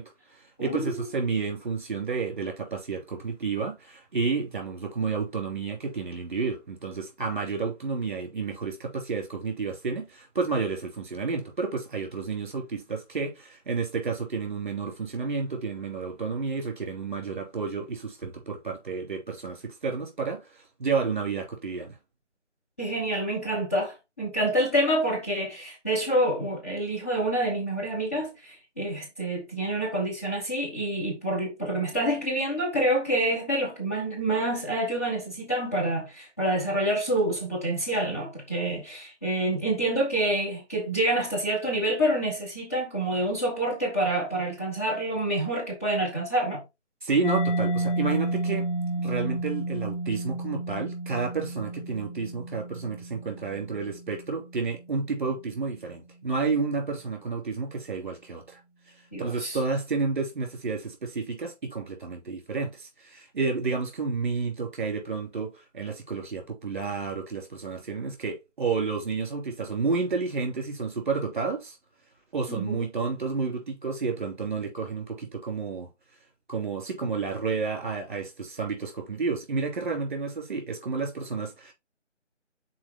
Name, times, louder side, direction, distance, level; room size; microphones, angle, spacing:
voice 1, 0.0-22.0 47.0-48.7 49.0-58.6 59.2-71.8 72.3-75.9 76.5-81.7, right 4 dB, 40° right, 2.9 m, -30 dB
voice 2, 0.6-1.1 22.8-46.6 59.1-59.6 72.5-72.8, right 1 dB, 10° left, 0.9 m, -27 dB
Mallet percussion, 47.2-54.7, right 2 dB, 45° left, 1.6 m, -31 dB
6.3 x 4.2 x 4.1 m
figure-of-eight pair, 160°, 36 cm